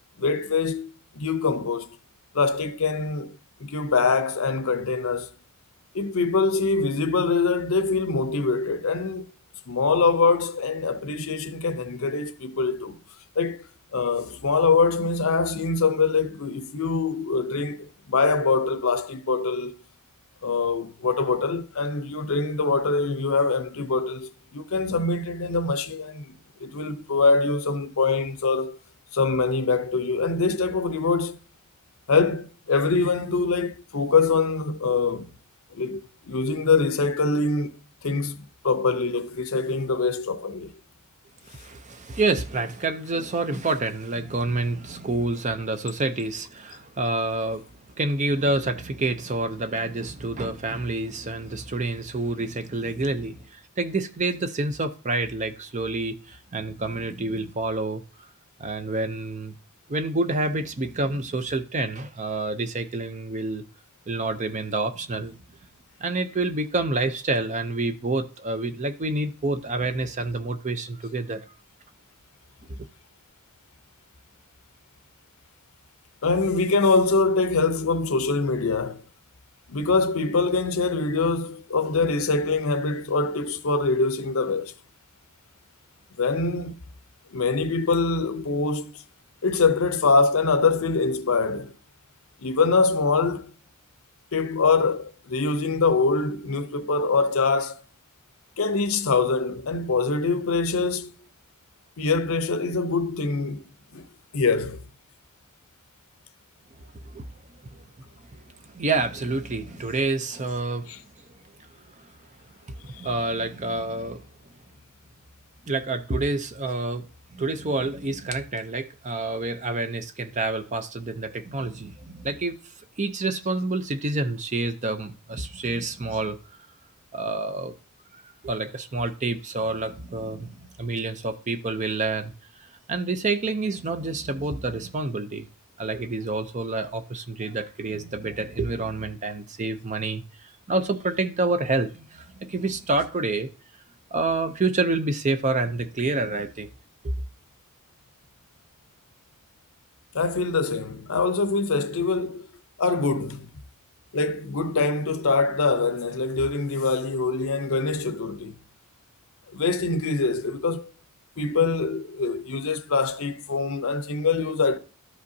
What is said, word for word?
Wet waste give compost. Plastic can give bags and containers. If people see visible result, they feel motivated, and small awards and appreciation can encourage people to like. Uh, small awards means I have seen somewhere like if you uh, drink buy a bottle, plastic bottle, uh, water bottle, and you drink the water, you have empty bottles, you can submit it in the machine and it will provide you some points or some money back to you. And this type of rewards help everyone to like focus on uh, like using the recycling things properly, like recycling the waste properly. Yes, practical results are important. Like government, schools, and the societies uh, can give the certificates or the badges to the families and the students who recycle regularly. Like this creates the sense of pride. Like slowly, and community will follow. And when when good habits become social trend, uh, recycling will will not remain the optional, and it will become lifestyle. And we both uh, we like we need both awareness and the motivation together. And we can also take help from social media because people can share videos of their recycling habits or tips for reducing the waste. When many people post, it separates fast and others feel inspired. Even a small tip or reusing the old newspaper or jars can reach thousand, and positive pressures, peer pressure is a good thing here. Yeah, absolutely. Today's uh, uh, like uh, like uh, today's uh, today's world is connected, like uh, where awareness can travel faster than the technology. Like if each responsible citizen shares the uh, shares small uh, or like a small tips, or like uh, millions of people will learn. And recycling is not just about the responsibility, uh, like it is also the opportunity that creates the better environment and save money and also protect our health. Like if we start today, uh, future will be safer and clearer, I think. I feel the same. I also feel festival are good. Like good time to start the awareness, like during Diwali, Holi and Ganesh Chaturthi. Waste increases because people uh, uses plastic, foam and single use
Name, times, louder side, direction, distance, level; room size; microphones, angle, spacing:
voice 1, 0.2-2.0 2.3-5.3 5.9-9.3 9.7-13.0 13.4-13.6 13.9-19.8 20.4-26.3 26.6-28.8 29.1-31.4 32.1-35.3 35.7-40.7 76.2-79.0 79.7-84.7 86.2-86.7 87.3-89.0 89.4-91.7 92.4-93.5 94.3-97.8 98.6-101.1 102.0-103.6 103.9-104.1 104.3-104.9 110.9-111.0 112.9-113.2 150.1-152.5 152.8-153.5 154.1-158.6 159.5-160.9 161.4-164.8, left 4 dB, 70° left, 0.7 m, -24 dB
voice 2, 41.5-47.7 48.0-58.0 58.6-59.5 59.9-63.6 64.1-65.4 66.0-71.4 72.7-72.8 107.0-107.2 107.7-107.8 108.7-110.9 112.0-112.1 112.7-114.2 115.7-117.1 117.3-122.6 123.0-126.4 127.1-127.8 128.4-132.3 132.9-135.5 135.8-143.5 144.1-146.7 147.0-147.1, right 2 dB, 35° right, 0.6 m, -28 dB
12.5 x 5.2 x 2.7 m
head